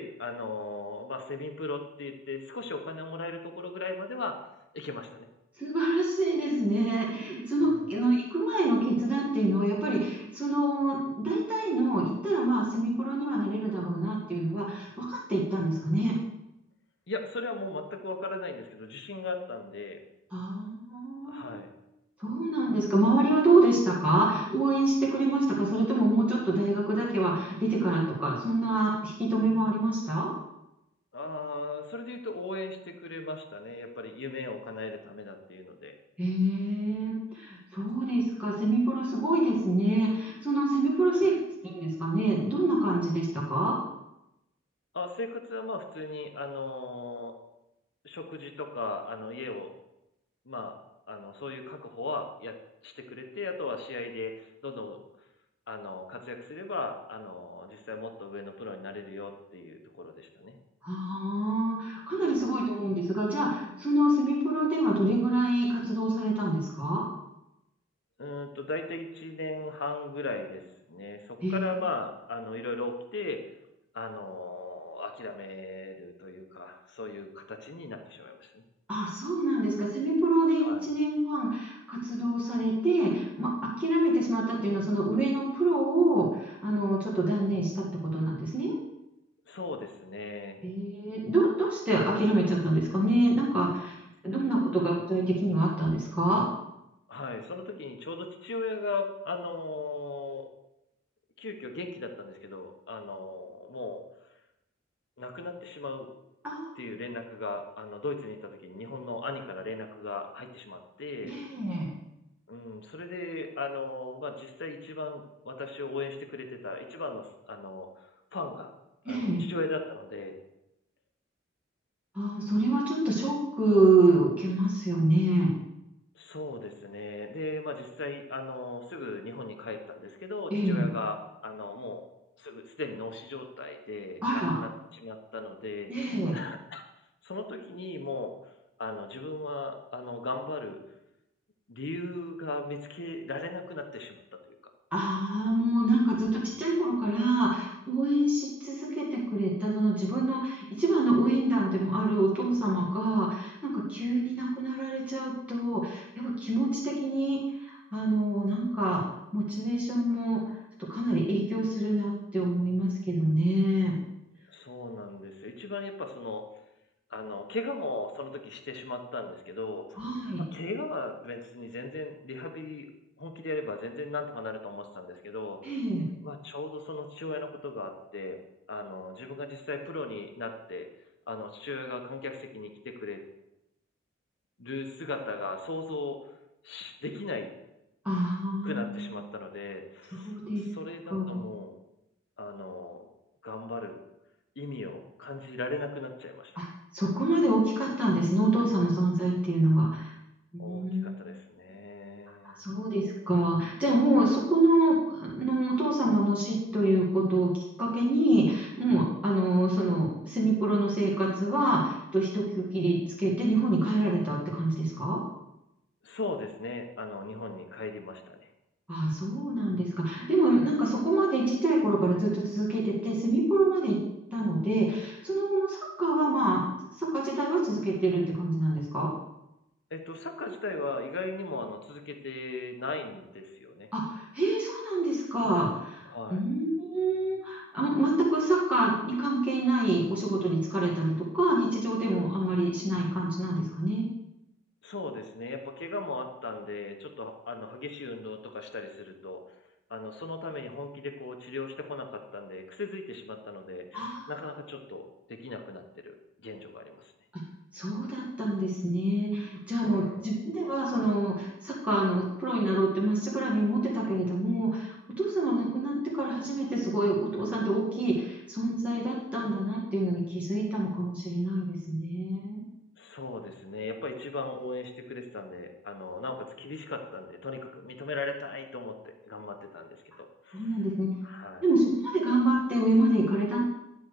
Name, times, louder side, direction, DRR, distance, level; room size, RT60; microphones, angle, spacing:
voice 1, 0.0-4.5 4.7-5.3 7.6-7.9 17.1-20.0 21.2-21.7 31.1-36.0 41.0-41.2 44.9-47.3 48.0-49.7 50.5-50.7 51.1-52.6 52.8-55.0 55.7-60.6 62.1-62.3 68.2-70.6 70.9-73.4 73.9-78.6 80.6-80.9 89.5-90.7 94.5-94.8 97.1-100.5 101.4-104.0 105.2-106.1 106.7-111.3 112.5-118.7 119.1-120.4 126.1-131.2 131.4-132.1 132.4-136.9 137.2-138.3 138.8-140.8 141.7-144.6 146.3-146.5 164.5-166.4 167.1-170.1 170.3-172.9 173.2-175.6 176.2-178.4 178.7-180.9 181.3-183.2 184.6-186.2 186.6-187.5 188.6-190.4 190.7-191.8 192.4-193.1 193.4-194.0 194.6-196.6 200.6-202.6 216.0-218.5 229.9-233.9 236.0-236.4 244.8-249.4 249.9-256.1 256.4-257.1 259.8-260.2 273.0-280.7 281.2-281.7, left 3 dB, 65° left, 6 dB, 1.1 m, -37 dB
voice 2, 5.6-16.1 20.3-21.6 22.2-30.3 36.2-43.8 60.8-67.1 71.4-71.6 78.9-88.7 90.6-94.0 94.2-96.4 106.4-106.8 111.2-111.9 119.1-119.4 122.1-125.5 130.5-130.9 134.2-134.6 135.9-136.4 144.9-159.0 159.3-160.4 160.9-164.0 170.0-170.4 175.6-176.1 188.0-189.1 190.2-190.6 191.1-191.4 196.6-196.7 196.9-200.1 200.5-201.2 202.4-215.2 218.9-224.0 224.3-229.1 233.9-244.0 253.9-254.3 257.3-257.4 257.7-272.6 280.5-281.1 281.6-283.6, right 1 dB, 5° right, -6 dB, 2.0 m, -27 dB
10.5 x 4.4 x 6.5 m, 0.87 s
head